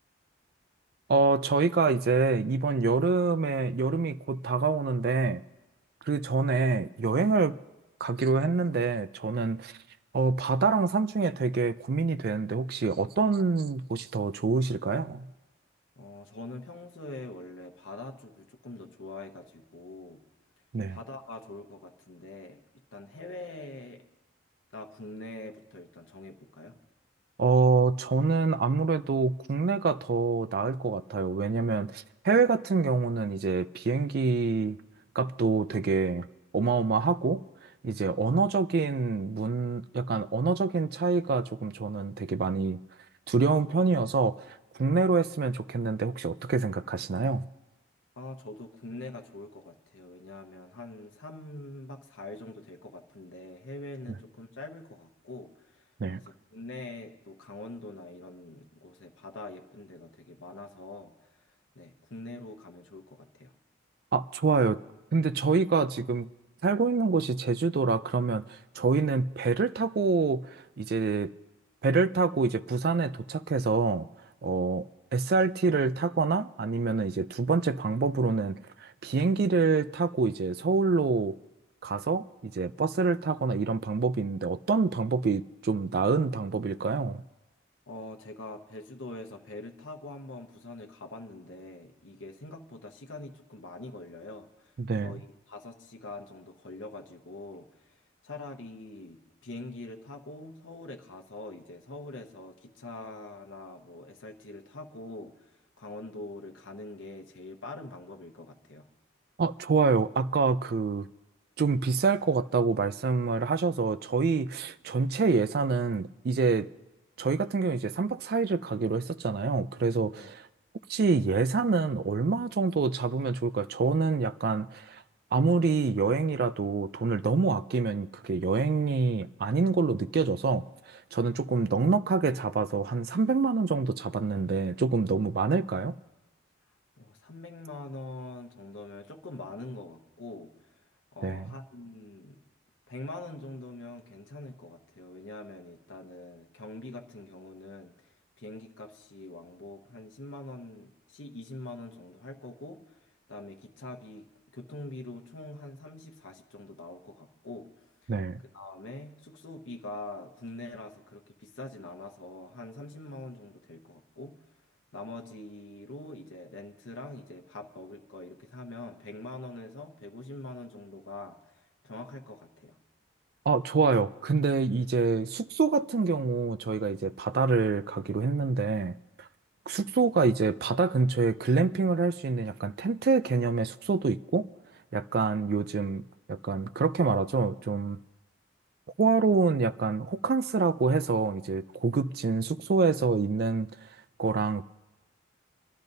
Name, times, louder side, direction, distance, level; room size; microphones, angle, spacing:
voice 1, 1.1-5.4 6.1-7.6 8.0-9.7 10.1-15.3 20.7-21.0 27.4-34.8 35.2-36.3 36.5-37.4 37.8-42.8 43.3-47.5 56.0-56.2 64.1-64.8 65.1-66.3 66.6-71.3 71.8-74.1 74.4-74.9 75.1-81.3 81.8-87.2 94.8-95.1 109.4-111.1 111.6-116.7 117.2-120.5 120.9-125.0 125.3-135.9 141.2-141.5 158.1-158.4 173.5-179.3 179.7-184.5 184.9-186.0 186.3-188.0 189.0-193.7 194.2-194.6, right 4 dB, 55° right, 0.4 m, -26 dB
voice 2, 16.0-20.2 20.9-22.6 22.9-24.0 24.7-26.8 48.2-55.8 56.2-61.1 61.7-63.5 87.9-105.5 105.8-108.9 120.1-120.3 137.0-140.7 141.1-142.4 142.9-147.9 148.4-153.0 153.3-154.3 154.5-157.7 158.0-158.1 158.5-164.4 164.9-171.6 171.8-172.8, left 2 dB, 85° left, 0.8 m, -44 dB
25.0 x 12.0 x 2.7 m
head